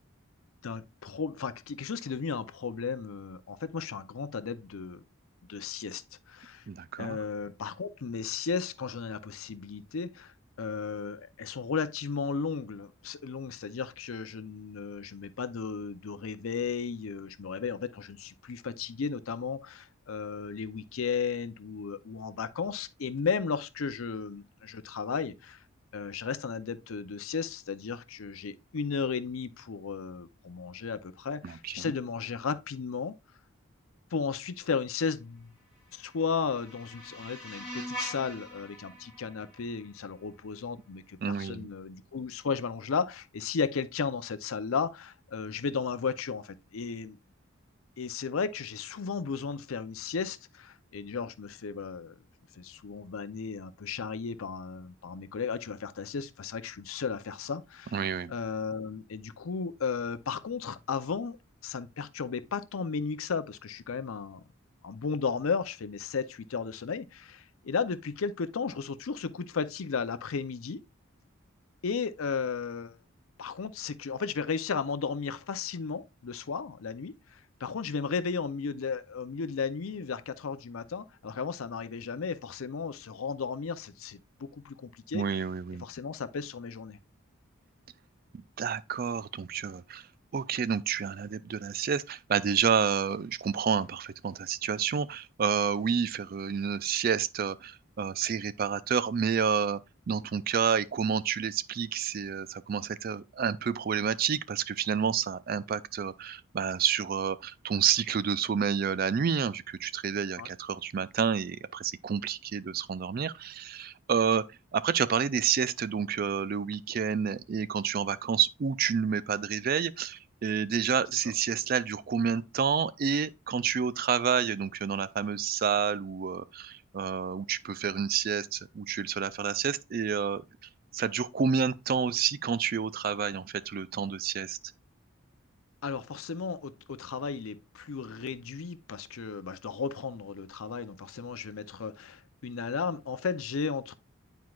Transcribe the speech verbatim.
D'un pro enfin, quelque chose qui est devenu un problème, heu, en fait, moi, je suis un grand adepte de de sieste. D'accord. Heu, par contre, mes siestes, quand j'en ai la possibilité, heu, elles sont relativement longues c longues, c'est-à-dire que je ne je mets pas de de réveil, heu, je me réveille, en fait, quand je ne suis plus fatigué, notamment, heu, les week-ends ou, heu, ou en vacances et même lorsque je je travaille, heu, je reste un adepte de sieste, c'est-à-dire que j'ai une heure et demie pour, heu, pour manger à peu près. J'essaie OK. de manger rapidement pour ensuite faire une sieste soit, heu, dans une s en fait, on a une petite salle, heu, avec un petit canapé, une salle reposante, mais que personne, Moui. heu, du coup, soit je m'allonge là et s'il y a quelqu'un dans cette salle-là, heu, je vais dans ma voiture, en fait et et c'est vrai que j'ai souvent besoin de faire une sieste et d'ailleurs je me fais, voilà, heu, je me fais souvent vanner, un peu charrier par, heu, par mes collègues: «Ah, tu vas faire ta sieste?» enfin, c'est vrai que je suis le seul à faire ça. Oui, oui. Hem et du coup, heu, par contre, avant, ça ne perturbait pas tant mes nuits que ça parce que je suis quand même un un bon dormeur, je fais mes sept-huit heures de sommeil et là, depuis quelque temps, je ressens toujours ce coup de fatigue-là, l'après-midi et heu, par contre, c'est qu'en fait, je vais réussir à m'endormir facilement le soir, la nuit. Par contre, je vais me réveiller en milieu de la au milieu de la nuit vers quatre heures du matin, alors qu'avant ça m'arrivait jamais et forcément se rendormir, c'est c'est beaucoup plus compliqué Oui, oui, et oui. forcément ça pèse sur mes journées. D'accord, donc heu, OK, donc tu es un adepte de la sieste. Bah, déjà, heu, je comprends, hein, parfaitement ta situation. Heu, oui, faire, heu, une sieste, heu heu, c'est réparateur, mais heu, dans ton cas et comment tu l'expliques, c'est, heu, ça commence à être, heu, un peu problématique parce que finalement ça impacte, heu, bah, sur, heu, ton cycle de sommeil, heu, la nuit, hein, vu que tu te réveilles à Ouais. quatre heures du matin et après c'est compliqué de se rendormir. Heu, après tu as parlé des siestes donc heu, le week-end et quand tu es en vacances où tu ne mets pas de réveil et déjà C'est ces ça. siestes-là, elles durent combien de temps? Et quand tu es au travail, donc heu, dans la fameuse salle où, heu heu, où tu peux faire une sieste, où tu es le seul à faire la sieste et heu, ça dure combien de temps aussi quand tu es au travail, en fait, le temps de sieste? Alors forcément, au t au travail, il est plus réduit parce que, bah, je dois reprendre le travail, donc forcément, je vais mettre, heu, une alarme. En fait, j'ai entre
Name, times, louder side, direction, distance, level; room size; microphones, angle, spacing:
voice 1, 0.6-5.0 5.5-6.0 6.3-6.6 7.0-10.3 10.6-25.6 25.9-33.1 34.1-35.5 35.9-47.2 48.0-52.1 52.6-58.0 58.3-61.4 61.6-64.4 64.8-70.8 71.8-73.0 73.4-85.2 85.8-87.0 110.4-110.5 135.8-143.9, left 5 dB, 85° left, 0.5 m, -34 dB
voice 2, 6.7-7.2 31.4-31.9 41.2-41.7 57.9-58.3 85.1-85.9 88.6-90.0 90.3-99.8 100.1-114.4 114.7-130.4 130.9-134.6, right 7 dB, 45° right, 0.3 m, -29 dB
sound 1, 35.7-40.7, equal, 5° right, 4.0 m, -43 dB
9.5 x 4.5 x 2.3 m
head